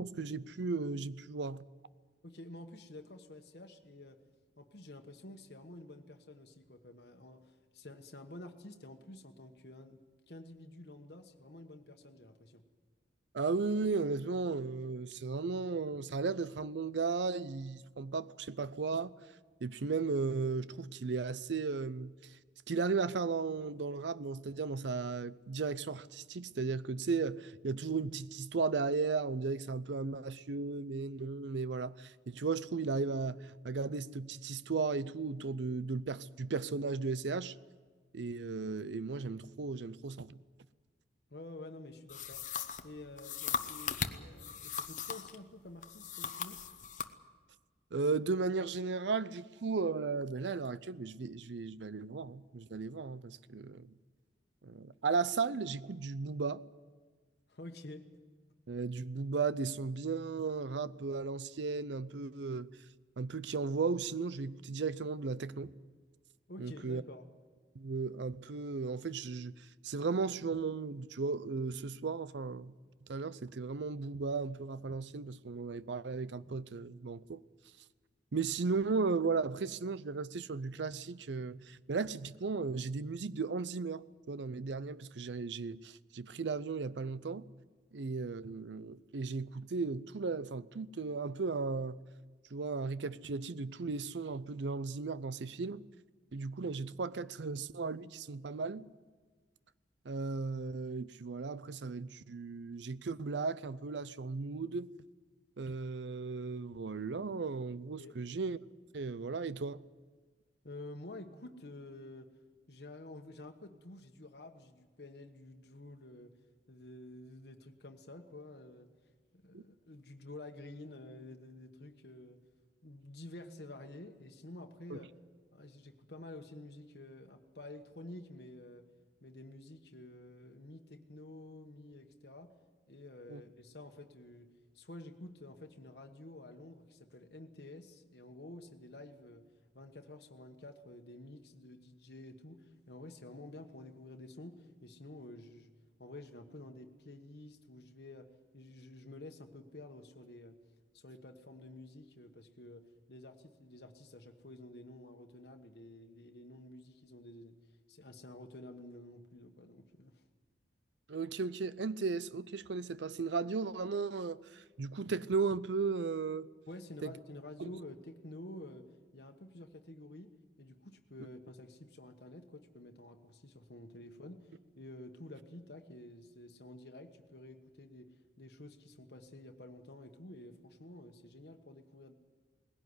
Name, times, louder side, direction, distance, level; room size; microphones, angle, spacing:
voice 1, 0.0-1.6 13.3-19.1 19.6-22.1 22.7-37.6 38.1-40.4 47.9-53.9 54.6-56.6 58.7-62.7 63.2-65.7 66.6-67.0 67.8-69.5 69.8-72.7 73.1-77.4 78.3-87.5 87.9-92.0 92.5-95.8 96.3-98.9 100.1-104.9 105.6-108.6 108.9-109.8 119.5-119.6 124.9-125.0 133.3-133.4 161.1-166.5 167.0-167.1 167.6-167.7, right 4 dB, 85° right, 0.6 m, -35 dB
voice 2, 2.2-4.2 4.6-10.0 10.3-12.6 41.3-42.4 42.8-46.6 57.5-58.1 66.5-67.2 108.0-108.2 110.6-112.3 112.7-116.3 116.7-118.9 119.3-122.4 122.8-125.1 125.5-128.8 129.2-132.5 132.9-134.5 134.7-139.4 139.7-145.7 146.0-150.6 150.9-152.8 153.1-157.6 157.9-160.2 166.7-170.3 170.6-182.1, left 1 dB, 65° left, 1.3 m, -50 dB
sound 1, 42.1-45.4 45.8-47.1, left 6 dB, 45° left, 0.9 m, -38 dB
19.5 x 16.5 x 9.6 m
head